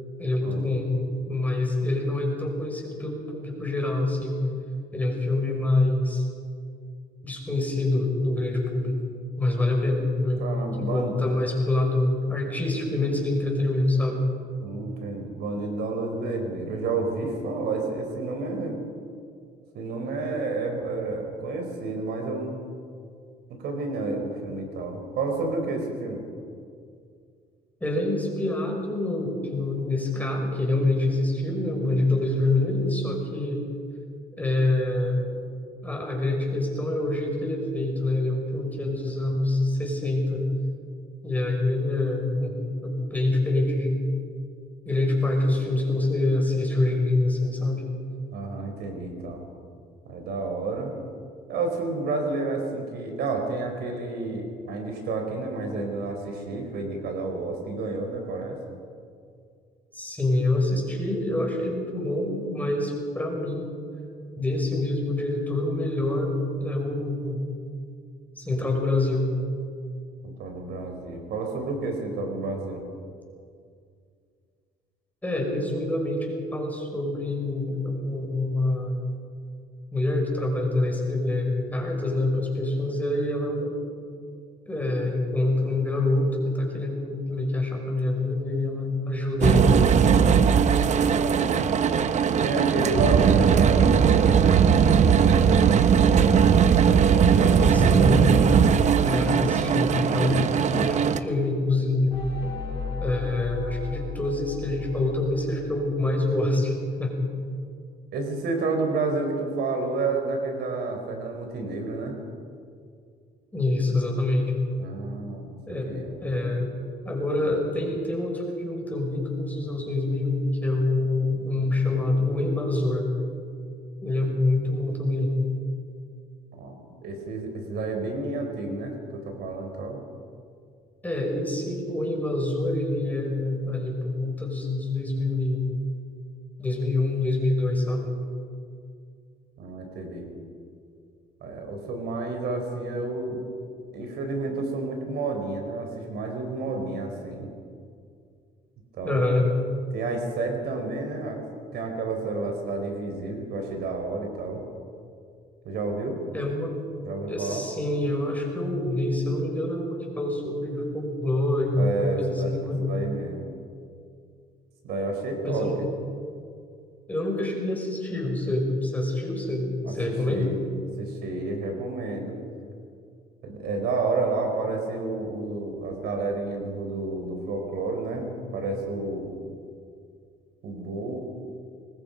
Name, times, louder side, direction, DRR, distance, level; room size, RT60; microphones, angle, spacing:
voice 1, 0.2-1.0 1.3-4.4 4.9-6.3 7.2-9.0 9.4-10.5 10.8-14.2 27.8-33.6 34.4-35.3 35.8-40.5 41.2-44.0 44.9-47.9 59.9-63.7 64.4-66.4 66.6-67.4 68.4-69.3 75.2-79.0 79.9-83.7 84.7-90.0 97.6-98.4 99.0-100.4 100.7-102.2 103.0-106.7 107.0-107.1 113.5-114.5 115.7-115.9 116.2-116.7 117.0-123.1 124.0-125.3 131.0-135.6 136.6-138.1 149.0-149.5 156.3-156.8 157.3-162.8 165.4-165.8 167.1-170.6, left 2 dB, 10° left, 0 dB, 5.6 m, -26 dB
voice 2, 10.4-11.2 14.6-18.8 19.7-22.5 23.5-26.3 48.3-49.4 50.0-51.0 51.5-58.6 70.2-72.8 90.7-91.6 92.4-95.3 97.3-97.9 108.1-112.2 114.8-115.5 115.9-116.2 126.6-130.0 139.6-140.3 141.4-143.4 143.9-147.5 148.9-149.3 149.9-151.4 151.7-154.6 155.6-156.2 157.0-157.6 161.7-163.5 164.8-165.7 169.9-170.6 171.0-172.4 173.4-179.3 180.6-181.2, right 3 dB, 70° right, 4 dB, 4.2 m, -30 dB
sound 1, 89.4-101.2, right 7 dB, 45° right, 1.0 m, -19 dB
sound 2, 102.1-105.9, left 6 dB, 30° left, 4.9 m, -35 dB
24.5 x 20.5 x 5.3 m, 2.3 s
cardioid pair, 110°, 17 cm